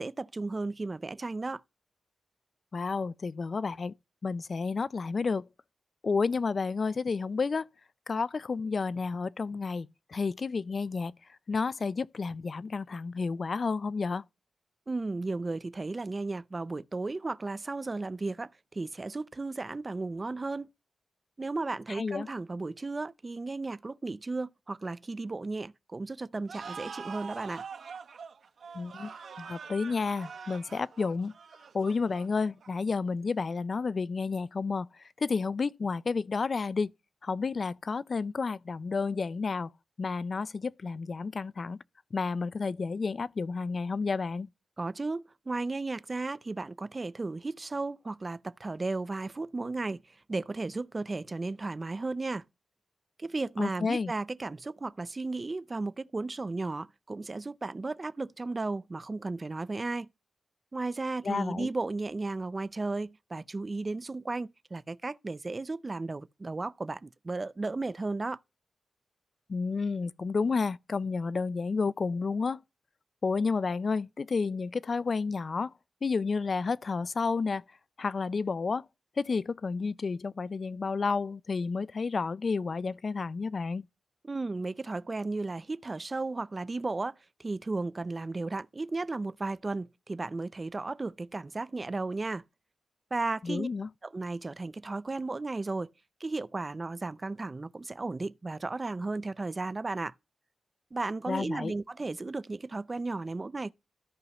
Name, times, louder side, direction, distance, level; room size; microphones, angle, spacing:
voice 1, 0.0-1.6 14.9-20.7 21.4-27.6 44.8-52.4 53.2-60.1 60.7-68.4 84.2-92.4 93.1-93.7 94.0-95.9 96.2-100.1 100.9-103.7, right 3 dB, 30° right, 0.4 m, -34 dB
voice 2, 2.7-3.9 4.2-5.5 6.0-7.7 8.1-11.1 11.5-14.2 21.9-22.3 28.7-31.3 31.7-34.9 35.2-36.9 37.2-39.7 40.0-41.8 42.1-44.5 53.6-54.1 61.2-61.7 69.5-72.6 73.2-75.7 76.0-77.6 78.0-78.8 79.2-83.9 93.4-93.9 101.3-101.7, left 4 dB, 50° left, 0.3 m, -31 dB
sound 1, 26.5-32.9, right 6 dB, 75° right, 0.9 m, -44 dB
13.5 x 5.4 x 2.9 m
wide cardioid pair, 90°, 0 cm